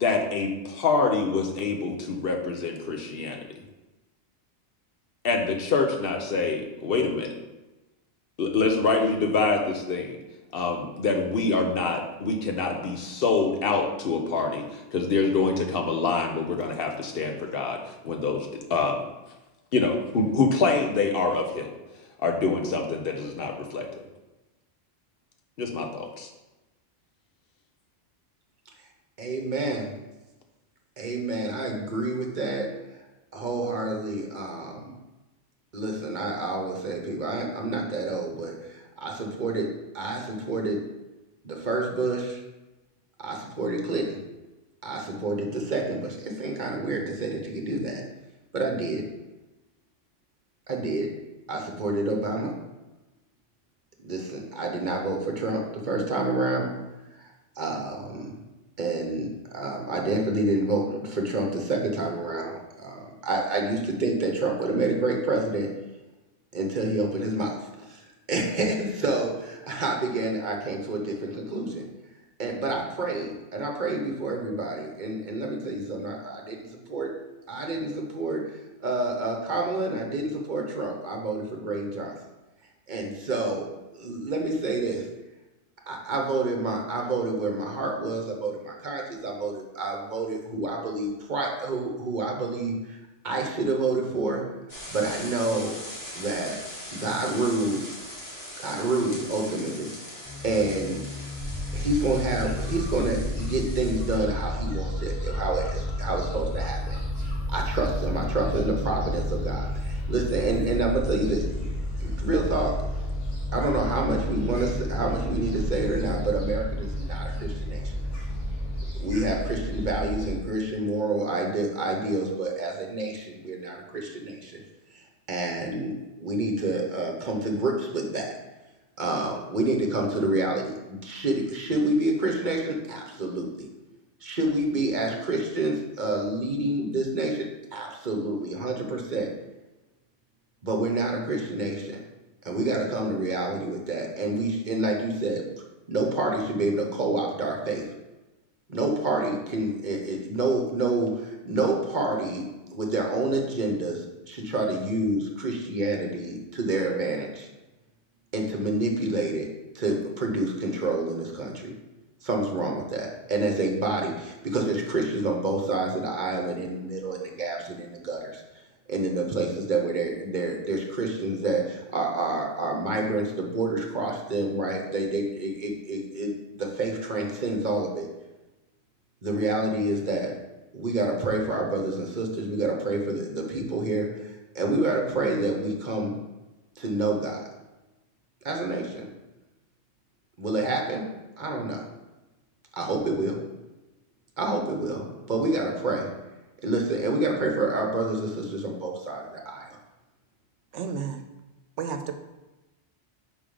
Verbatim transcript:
that a party was able to represent Christianity. And the church not say, wait a minute, let's rightly divide this thing. Um, that we are not, we cannot be sold out to a party, because there's going to come a line where we're going to have to stand for God when those, uh, you know, who, who claim they are of him are doing something that is not reflected. Just my thoughts. Amen. Amen. I agree with that wholeheartedly. Um, listen, I, I always say to people, I, I'm not that old, but I supported, I supported the first Bush. I supported Clinton. I supported the second Bush. It seemed kind of weird to say that you could do that, but I did. I did. I supported Obama. Listen, I did not vote for Trump the first time around. Um, and um, I definitely didn't vote for Trump the second time around. Um, I, I used to think that Trump would have made a great president until he opened his mouth. And so I began, I came to a different conclusion. And but I prayed, and I prayed before everybody. And, and let me tell you something, I, I didn't support, I didn't support uh, uh, Kamala, and I didn't support Trump. I voted for Gray Johnson. And so let me say this, I, I voted my, I voted where my heart was, I voted my conscience, I voted, I voted who I believe, who, who I believe I should have voted for, but I know that God rules. God rules ultimately, and he's gonna have he's gonna get things done how he wants it, how it how it's supposed to happen. I trust him. I trust in the providence of God. Listen, and, and I'm gonna tell you this, real talk. I don't know how much we want to, how much we need to say it or not, but America is not a Christian nation. We have Christian values and Christian moral ide- ideals, but as a nation, we're not a Christian nation, and we need to uh, come to grips with that. Uh, we need to come to the reality. Should, should we be a Christian nation? Absolutely. Should we be, as Christians, uh, leading this nation? Absolutely, one hundred percent. But we're not a Christian nation, and we got to come to reality with that. And we, and like you said, no party should be able to co-opt our faith. No party can, it, it, no, no, no party with their own agendas should try to use Christianity to their advantage and to manipulate it to produce control in this country. Something's wrong with that. And as a body, because there's Christians on both sides of the aisle and in the middle and the gaps and in the gutters and in the places that were there, there there's Christians that are, are, are migrants, the borders cross them, right? They, they, it, it, it, the faith transcends all of it. The reality is that we got to pray for our brothers and sisters. We got to pray for the, the people here. And we got to pray that we come to know God as a nation. Will it happen? I don't know. I hope it will. I hope it will. But we got to pray. And listen, and we got to pray for our brothers and sisters on both sides of the aisle. Amen. We have to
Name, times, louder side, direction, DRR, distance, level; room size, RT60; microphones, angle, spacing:
voice 1, 0.0-3.4 5.2-7.3 8.4-10.2 10.5-19.1 19.7-21.7 22.2-23.9 25.6-26.3, left 4 dB, 55° left, 4 dB, 1.0 m, -25 dB
voice 2, 29.2-30.0 31.0-32.7 33.3-35.0 35.7-40.8 41.4-42.4 43.2-44.2 44.8-48.0 48.5-49.1 50.7-51.1 51.5-52.5 54.0-56.7 57.2-58.4 58.8-65.7 66.5-67.6 67.9-68.0 68.3-71.8 72.4-77.1 77.5-78.4 78.8-82.1 82.9-83.7 84.0-85.1 85.9-93.0 93.2-94.4 94.9-95.8 96.1-96.6 96.9-97.9 98.6-99.9 100.4-101.0 101.7-107.0 107.5-111.6 112.0-112.8 113.5-118.0 118.9-124.6 124.9-128.3 129.0-133.7 134.2-139.3 140.6-142.0 142.4-145.4 145.9-147.9 148.7-152.5 152.7-157.5 158.3-159.5 159.7-161.7 162.2-168.4 168.9-178.1 179.2-180.3 180.7-184.3 184.5-186.2 186.8-187.4 188.4-189.1 190.4-191.1 191.4-191.9 192.7-193.4 194.4-196.1 196.6-199.8, right 2 dB, 45° right, 1 dB, 1.0 m, -28 dB
sound 1, 94.7-104.2, equal, 35° left, 1.5 m, -41 dB
sound 2, 100.3-118.8, left 4 dB, 15° left, 0.7 m, -39 dB
Gull seagull, 101.4-120.3, equal, 80° left, 2.7 m, -31 dB
voice 3, 200.7-201.3 201.8-202.2, right 6 dB, 90° right, 7 dB, 0.9 m, -32 dB
5.3 x 3.7 x 5.0 m, 1.1 s
omnidirectional pair, 1.2 m